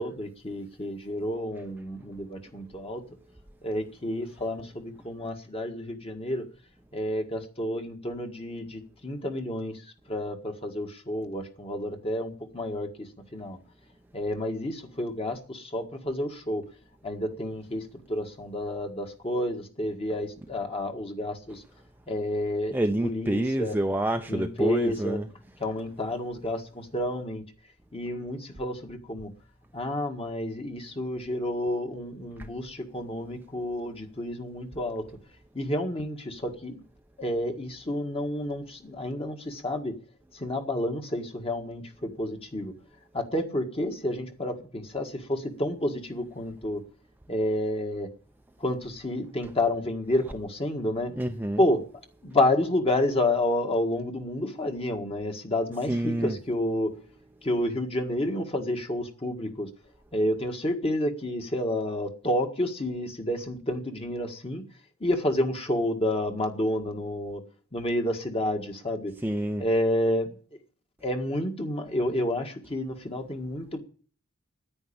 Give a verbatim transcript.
sobre, que, que gerou um, um debate muito alto, é que falaram sobre como a cidade do Rio de Janeiro é, gastou em torno de, de trinta milhões para fazer o show, acho que um valor até um pouco maior que isso no final. É, mas isso foi o gasto só para fazer o show. Ainda tem reestruturação da- das coisas, teve a es- a- a- os gastos é, É, de limpeza, polícia, eu acho, depois, limpeza, né? que aumentaram os gastos consideravelmente. E muito se falou sobre como, ah, mas isso gerou um, um boost econômico de turismo muito alto. E realmente, só que é, isso não, não, ainda não se sabe se na balança isso realmente foi positivo. Até porque, se a gente parar para pensar, se fosse tão positivo quanto, é, quanto se tentaram vender como sendo, né? Uhum. Pô, vários lugares a- ao, ao longo do mundo fariam, né? Cidades mais ricas Sim. que o, que o Rio de Janeiro iam fazer shows públicos. É, eu tenho certeza que, sei lá, Tóquio, se, se desse um tanto dinheiro assim, ia fazer um show da Madonna no, no meio da cidade, sabe? Sim. É, é muito. ma- Eu, eu acho que no final tem muito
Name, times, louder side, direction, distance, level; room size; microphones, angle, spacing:
voice 1, 0.0-3.0 3.6-6.4 6.9-9.8 10.1-13.6 14.1-16.6 17.0-21.6 22.1-23.8 24.3-25.2 25.6-27.4 27.9-29.3 29.7-35.1 35.5-36.8 37.2-39.9 40.3-42.7 43.1-46.8 47.3-48.1 48.6-51.1 51.6-51.8 52.2-56.9 57.4-59.7 60.1-64.6 65.0-67.4 67.7-69.1 69.6-70.4 71.0-73.8, left 1 dB, 30° left, 1.8 m, -30 dB
voice 2, 22.7-25.3 51.2-51.6 55.9-56.4 69.2-69.6, right 1 dB, 10° right, 0.6 m, -27 dB
9.9 x 9.8 x 8.7 m
head